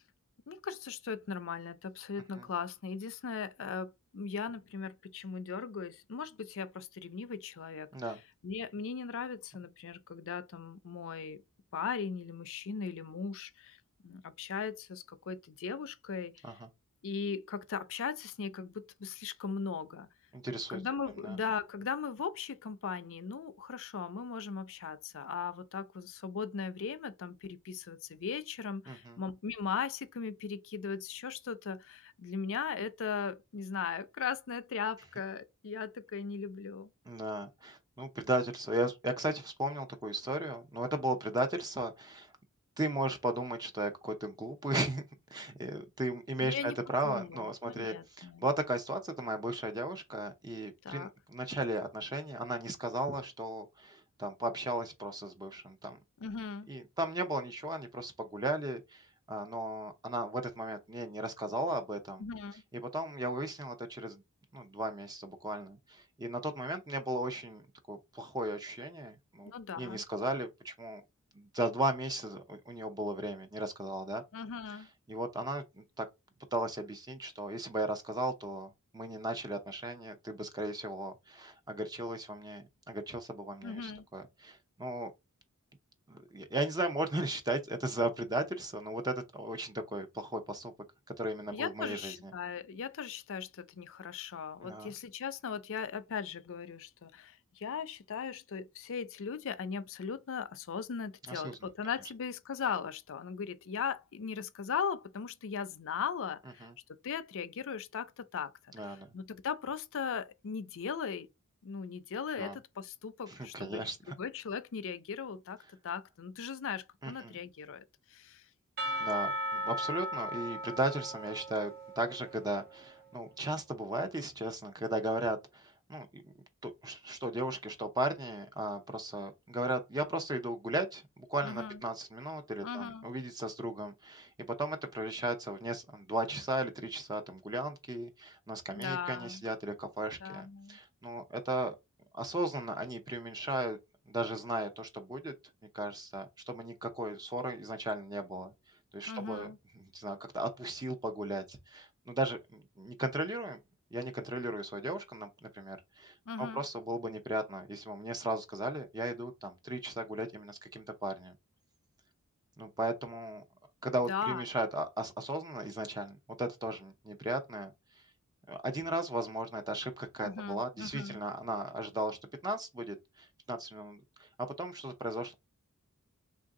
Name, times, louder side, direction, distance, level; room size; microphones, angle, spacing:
voice 1, 0.5-7.9 8.4-11.4 11.7-13.8 14.0-16.6 17.0-20.1 20.7-36.9 46.4-46.8 47.0-48.4 50.8-51.1 56.2-56.7 62.2-62.6 69.5-70.0 74.3-74.9 83.6-84.1 91.5-106.7 107.0-111.3 111.6-117.8 118.1-118.5 131.4-131.8 132.6-133.1 138.7-139.4 140.2-140.8 149.0-149.6 156.3-156.6 164.1-164.4 170.2-171.2, left 6 dB, 60° left, 0.5 m, -38 dB
voice 2, 20.3-20.8 21.2-21.4 28.9-29.2 37.1-42.3 42.8-45.0 45.3-56.0 56.7-62.2 62.9-64.2 64.5-71.0 71.3-74.2 75.1-76.1 76.5-85.1 86.1-90.7 91.2-92.3 94.6-94.9 101.3-101.6 106.6-106.7 108.7-109.1 112.4-112.6 113.3-114.1 117.0-117.4 119.0-126.3 126.6-131.0 131.3-141.8 142.1-143.8 144.1-145.3 145.7-148.5 148.9-149.5 149.9-153.6 153.9-161.3 162.6-163.4 163.8-167.7 168.5-175.3, right 1 dB, 20° right, 0.7 m, -36 dB
Percussion / Church bell, 118.8-122.8, equal, 45° right, 0.9 m, -37 dB
3.5 x 2.7 x 3.6 m
head